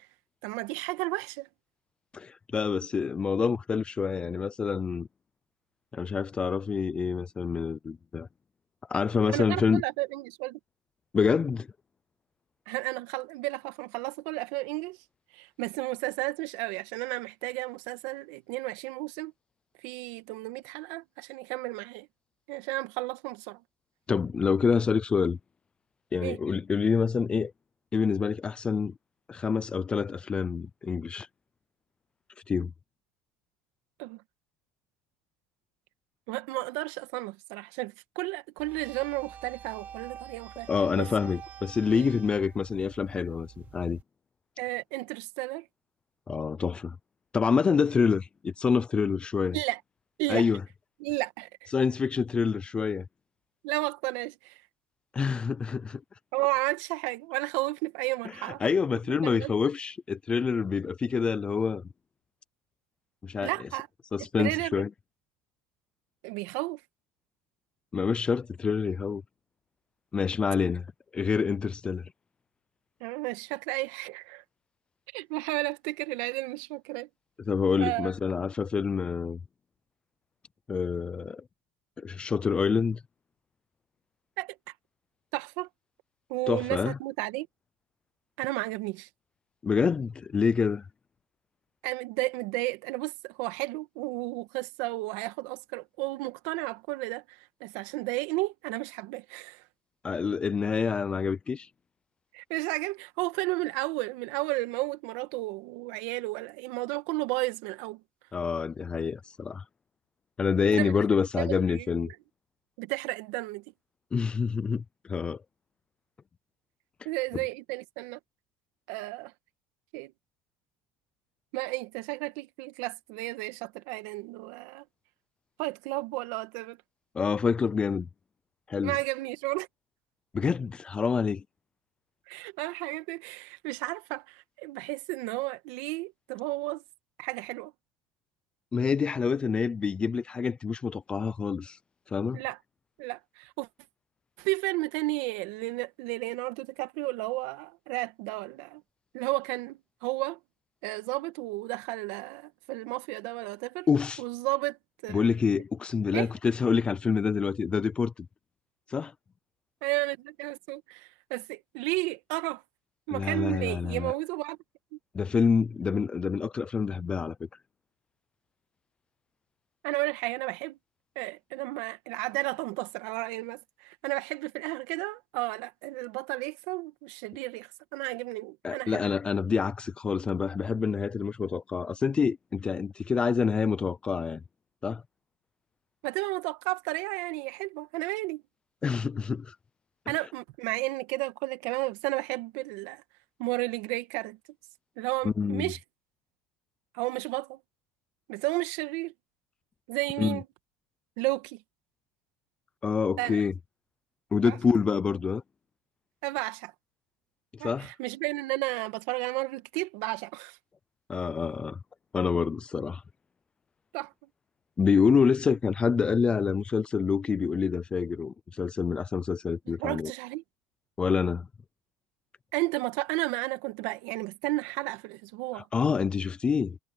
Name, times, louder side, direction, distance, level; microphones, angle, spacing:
voice 1, 0.4-1.5 9.3-10.6 12.7-15.0 15.3-19.3 19.8-22.1 22.5-23.6 26.2-26.4 34.0-34.2 36.3-40.7 41.0-41.1 41.9-42.1 44.6-45.7 49.5-49.8 50.2-50.4 51.0-51.7 53.6-54.6 56.3-58.6 59.2-59.5 63.4-63.9 64.4-64.7 66.2-66.8 73.0-74.4 75.1-77.1 77.8-78.1 84.4-84.5 85.3-85.7 86.3-87.5 88.4-89.1 91.8-99.6 102.3-108.0 110.7-110.9 111.4-112.2 112.8-113.6 117.1-118.2 118.9-119.3 119.9-120.1 121.5-124.8 125.6-126.8 128.8-129.7 132.3-136.8 137.2-137.7 142.3-142.6 143.0-143.7 144.4-148.8 149.1-150.4 150.8-153.9 154.2-154.8 155.0-155.3 156.1-156.3 159.8-162.6 163.1-164.6 164.9-165.0 169.8-170.8 171.2-179.0 186.0-188.4 190.1-193.0 193.4-194.4 195.0-195.8 196.9-197.6 198.3-199.1 199.9-200.5 201.2-201.6 203.2-203.4 204.4-204.6 206.2-206.7 207.6-210.6 213.9-214.1 219.8-220.4 222.5-225.7, right 21 dB, 65° right, 2.2 m, -33 dB
voice 2, 2.1-5.1 5.9-8.3 8.9-9.8 11.1-11.7 24.1-25.4 26.1-27.5 27.9-28.9 29.3-31.3 32.5-32.7 40.7-43.5 43.7-44.0 46.3-47.0 47.3-49.6 50.3-50.6 51.7-53.1 55.1-56.0 58.4-61.8 63.2-63.5 64.1-64.9 67.9-69.2 70.1-70.9 71.1-72.0 77.5-79.4 80.7-81.4 82.0-83.0 86.5-87.0 89.6-90.8 100.0-101.7 108.3-109.6 110.4-112.1 114.1-114.8 115.1-115.4 117.3-117.4 127.1-128.1 128.7-129.0 130.3-131.4 138.7-141.8 142.1-142.4 153.9-154.2 155.1-158.3 158.9-159.1 163.1-164.1 165.1-167.4 178.6-184.4 184.8-185.0 188.8-189.5 195.2-195.7 200.2-200.4 202.8-203.5 204.3-205.4 207.6-207.9 211.1-211.8 212.1-213.0 214.8-220.1 221.0-221.5 225.5-226.8, left 5 dB, 15° left, 0.5 m, -27 dB
sound 1, 38.6-44.0, right 9 dB, 30° right, 3.7 m, -48 dB
cardioid pair, 160°, 6 cm